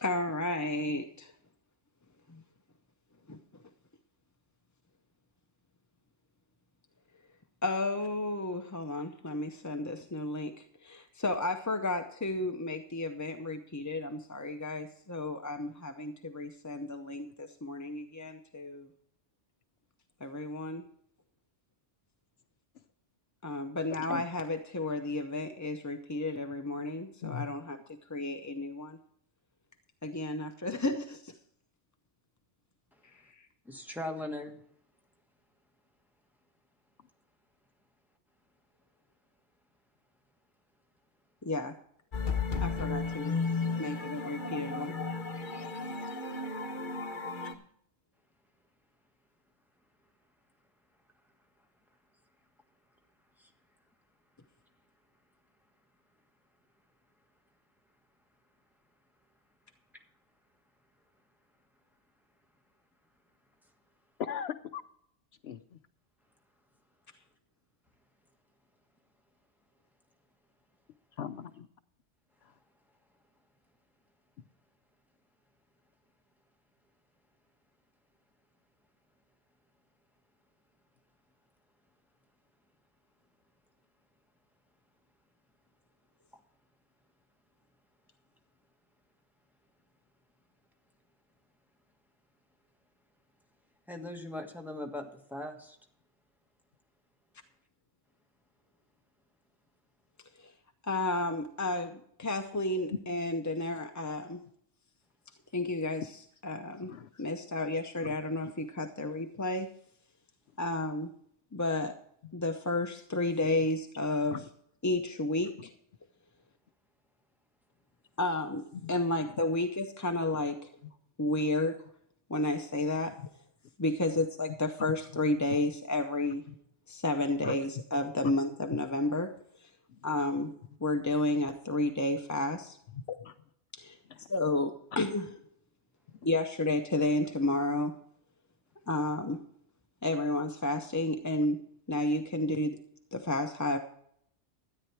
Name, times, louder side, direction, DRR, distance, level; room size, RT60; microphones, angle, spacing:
voice 1, 0.0-1.3 2.3-2.4 3.3-3.4 7.6-10.5 10.8-18.9 20.2-20.8 23.4-27.8 28.1-29.0 30.0-31.3 33.3-33.5 41.4-41.7 42.6-43.4 43.8-44.9 100.4-100.5 100.8-104.4 105.5-109.7 110.6-111.1 111.5-111.9 112.3-114.4 114.8-115.7 118.2-120.7 121.2-121.8 122.3-123.2 123.8-126.4 126.9-129.3 129.6-129.7 130.0-130.5 130.8-132.8 133.7-134.0 134.3-135.4 136.2-137.9 138.9-139.4 140.0-141.6 141.9-142.8 143.1-143.8, left 2 dB, 20° left, 5 dB, 0.5 m, -32 dB
voice 2, 32.9-33.2 33.6-34.6 53.4-53.5 59.9-60.0 86.3-86.4 93.9-95.8, left 1 dB, ahead, 1 dB, 1.6 m, -40 dB
sound 1, 42.1-47.5, left 4 dB, 45° left, 1.2 m, -34 dB
voice 3, 64.2-64.8 65.4-65.6 71.2-71.7 106.9-107.1 114.3-114.4 118.8-118.9 127.4-127.5 133.0-133.3, left 8 dB, 65° left, 10 dB, 0.8 m, -37 dB
13.0 x 9.4 x 4.5 m, 0.68 s
omnidirectional pair, 1.2 m